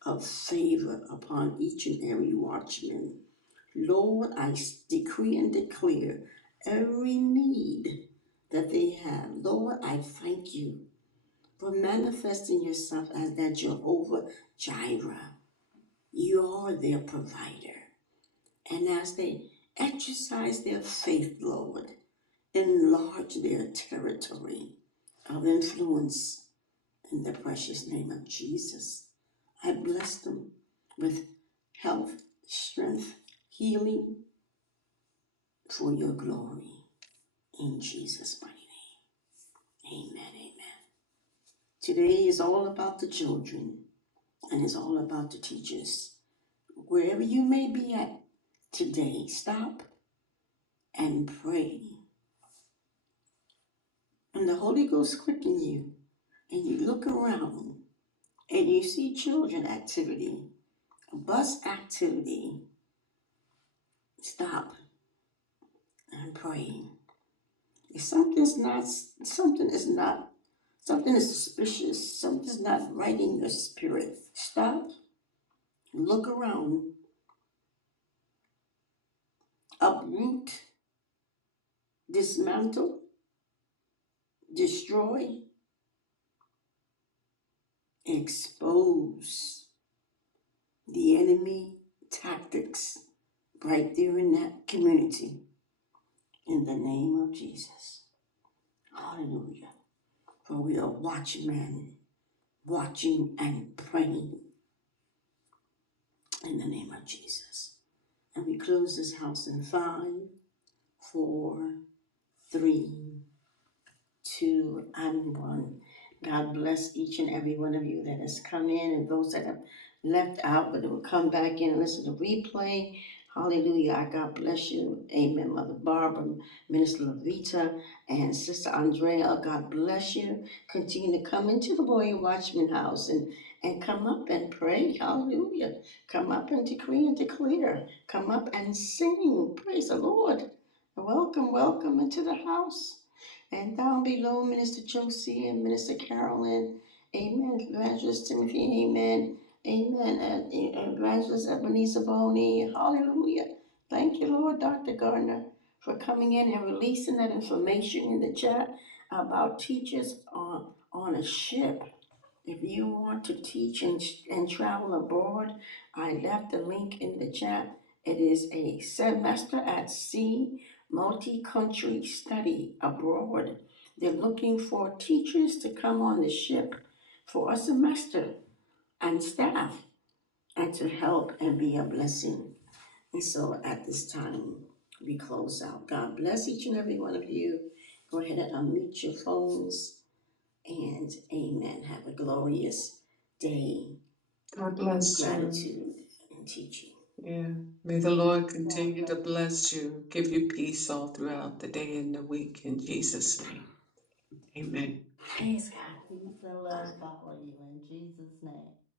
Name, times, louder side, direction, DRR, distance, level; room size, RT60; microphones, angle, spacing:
voice 1, 0.0-3.1 3.7-8.0 8.5-10.8 11.6-15.3 16.1-17.8 18.6-19.4 19.8-21.9 22.5-24.7 25.2-26.4 27.1-29.0 29.6-30.4 31.0-31.2 31.7-32.1 32.5-33.1 33.5-34.1 35.7-36.8 37.6-38.9 39.8-40.8 41.8-43.8 44.4-46.1 46.8-48.1 48.7-49.7 50.9-52.0 54.3-55.9 56.5-57.7 58.5-60.4 61.1-62.6 64.2-64.8 66.1-66.9 67.9-70.2 70.8-74.1 74.3-74.9 75.9-76.8 79.8-80.6 82.1-82.9 84.5-85.4 88.0-89.6 90.9-91.7 92.1-93.0 93.6-95.3 96.5-98.0 98.9-99.7 100.5-101.8 102.6-104.4 106.4-107.7 108.3-110.3 111.0-111.8 112.5-113.2 114.2-140.4 141.0-149.3 149.6-153.5 153.9-155.4 155.8-160.6 160.9-161.9 162.4-167.6 168.0-176.7 177.1-178.3 179.0-179.8 180.6-182.5 182.7-184.6 185.0-189.9 190.6-192.9 193.4-193.9 195.2-196.0 196.3-196.9 203.4-203.5 205.2-205.9 206.7-206.9, left 2 dB, 80° left, 3 dB, 4.8 m, -30 dB
voice 2, 194.6-195.6 197.2-203.6 204.6-204.9, left 1 dB, ahead, 2 dB, 5.1 m, -31 dB
voice 3, 198.6-199.5 205.8-208.7, left 3 dB, 50° left, 1 dB, 2.5 m, -43 dB
30.0 x 11.0 x 3.0 m, 0.37 s
omnidirectional pair, 1.3 m